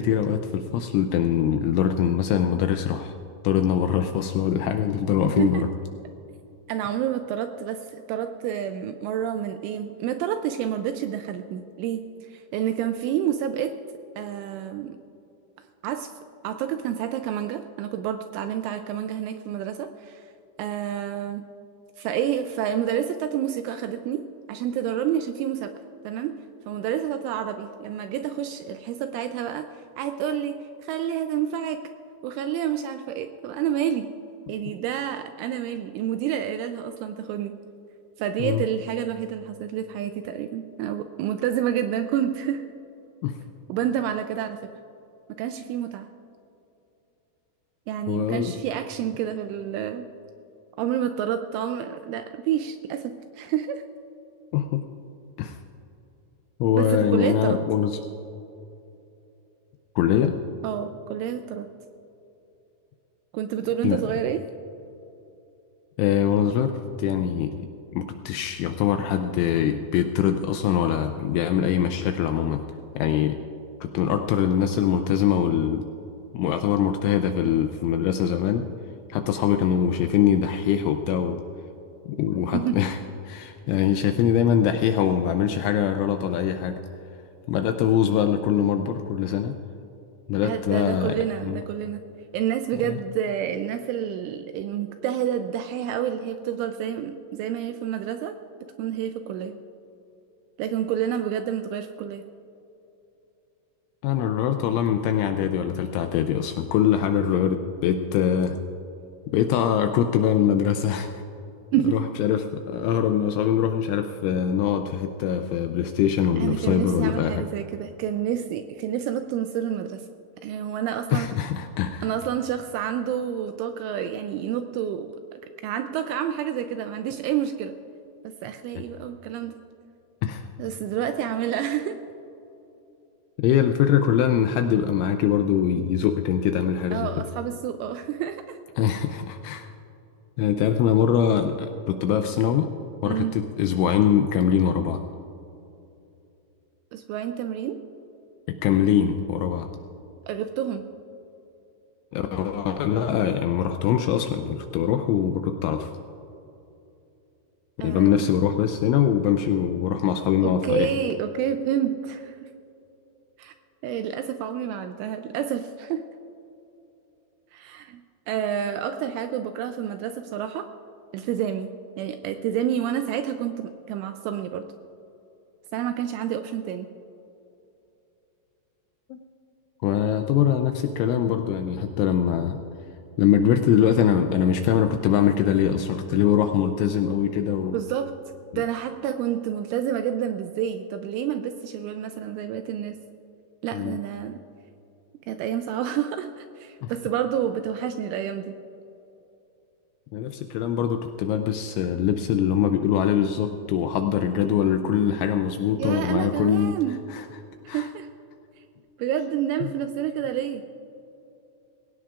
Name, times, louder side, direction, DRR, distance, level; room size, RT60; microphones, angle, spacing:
voice 1, 0.0-3.1 3.4-5.7 38.4-38.6 43.2-43.4 48.1-48.5 54.5-54.8 55.4-55.6 56.6-58.0 60.0-60.3 63.8-64.0 66.0-66.7 67.0-67.7 67.9-72.6 73.0-73.4 73.8-75.8 76.3-78.6 79.1-81.4 82.1-83.0 83.2-86.8 87.5-89.6 90.3-91.6 92.9-93.0 104.0-108.6 109.3-111.2 111.9-117.5 121.1-122.1 130.2-130.5 133.4-137.1 138.8-139.7 140.4-142.7 143.0-145.0 148.5-149.7 152.1-155.9 157.8-160.9 179.1-179.2 179.8-182.6 183.2-187.8 193.7-194.0 196.8-196.9 200.1-206.7 207.1-207.2 207.7-207.9 209.6-209.7, left 9 dB, 85° left, 6 dB, 2.7 m, -23 dB
voice 2, 5.2-5.6 6.7-7.8 8.1-13.7 14.2-15.0 15.8-16.1 16.4-20.3 20.6-21.4 22.0-24.2 24.5-25.7 26.0-26.4 26.7-31.8 32.2-34.1 34.5-37.5 38.2-42.6 43.7-44.6 45.4-46.1 47.9-50.1 50.8-53.9 56.8-57.6 60.6-61.7 63.3-64.4 82.5-82.7 90.4-92.0 92.3-98.4 98.8-99.6 100.6-102.2 111.7-112.0 116.4-120.0 120.4-121.3 122.0-127.7 128.4-129.5 130.6-132.0 136.9-138.6 143.0-143.4 146.9-147.8 150.3-150.8 157.8-158.2 160.4-162.5 163.4-163.5 163.8-166.0 167.5-168.0 168.3-170.7 171.1-171.7 172.0-174.6 175.7-176.9 187.7-188.1 188.6-193.0 193.6-194.4 195.3-198.5 205.8-207.0 207.6-208.1 209.0-210.6, right 10 dB, 85° right, 8 dB, 2.8 m, -28 dB
21.5 x 17.0 x 2.4 m, 2.9 s
omnidirectional pair, 5.9 m